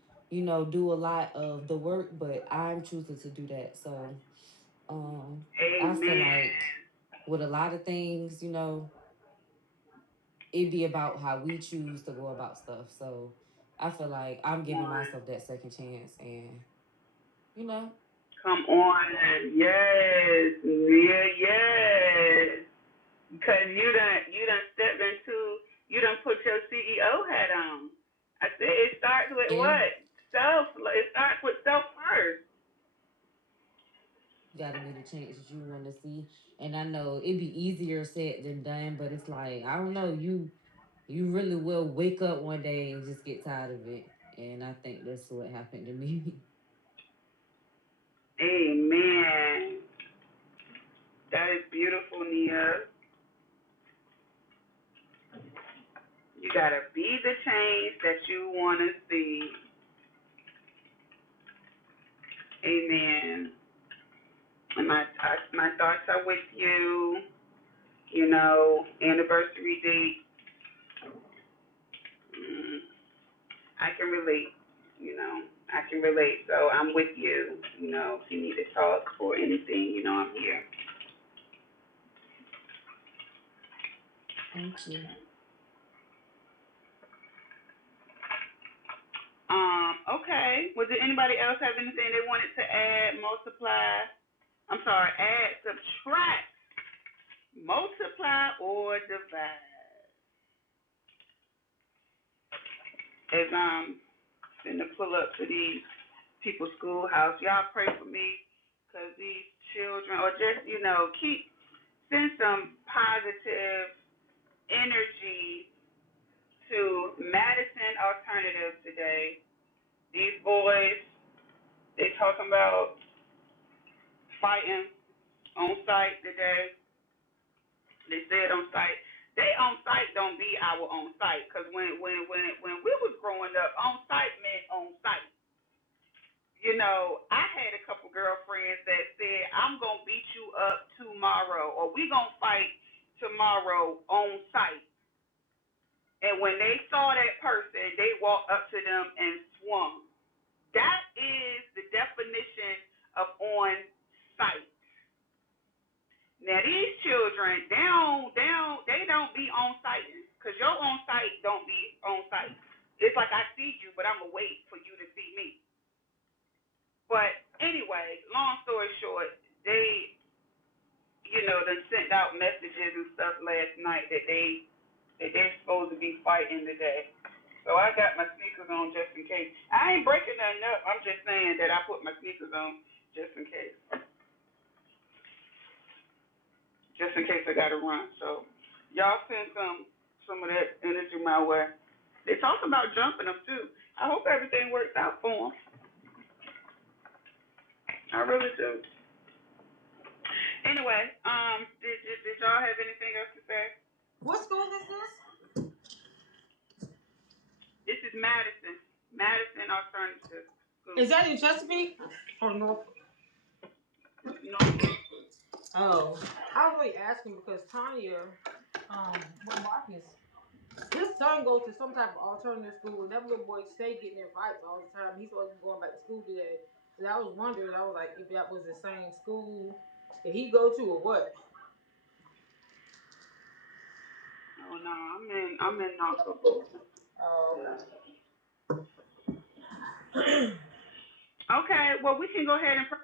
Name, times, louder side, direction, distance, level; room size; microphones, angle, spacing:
voice 1, 0.3-4.6 4.9-5.4 5.8-6.5 7.3-8.9 10.5-13.3 13.8-16.6 17.6-17.9 29.5-29.8 34.5-40.5 41.1-44.1 44.4-46.4 84.5-85.1, right 1 dB, 20° right, 1.4 m, -35 dB
voice 2, 5.5-6.8 14.7-15.1 18.4-22.6 23.3-25.6 25.9-27.9 28.4-29.9 30.3-32.3 34.7-34.9 48.4-49.8 50.7-50.8 51.3-52.8 55.3-55.7 56.4-59.6 62.6-63.5 64.7-67.2 68.1-70.1 71.0-71.2 72.3-72.9 73.8-74.5 75.0-80.6 82.7-82.8 83.7-83.9 84.3-85.2 88.2-88.5 89.1-94.1 94.7-96.4 97.6-99.8 102.6-102.8 103.3-103.9 104.6-105.8 106.4-108.4 108.9-111.4 112.1-113.9 114.7-115.6 116.7-118.7 119.0-119.3 120.1-121.0 122.0-122.9 124.3-124.9 125.6-126.7 128.1-135.2 136.6-137.8 138.1-142.7 143.2-144.8 146.2-149.4 149.6-150.0 150.7-151.6 151.9-152.8 153.2-153.8 154.4-154.6 156.4-162.5 163.0-164.5 164.8-165.5 167.1-167.3 167.6-169.3 169.6-170.1 171.2-174.6 175.2-177.0 177.7-182.7 183.1-184.0 185.6-185.7 186.9-188.4 188.9-189.8 190.3-191.7 192.3-193.7 194.0-195.6 196.1-196.5 197.9-198.8 200.2-203.7 207.9-208.8 209.1-210.4 210.9-211.0 214.4-214.6 234.6-236.1 236.4-236.6 237.6-237.8 240.9-241.0 241.5-242.9, left 1 dB, 15° left, 1.4 m, -29 dB
voice 3, 204.2-205.1 205.6-205.7 210.9-212.8 214.2-215.2 215.7-220.0 220.7-226.6 227.0-231.3 231.5-231.7 232.9-234.9 236.4-236.7 237.2-237.9 238.7-238.8 239.3-241.0, right 2 dB, 65° right, 2.6 m, -31 dB
12.0 x 8.6 x 3.1 m
head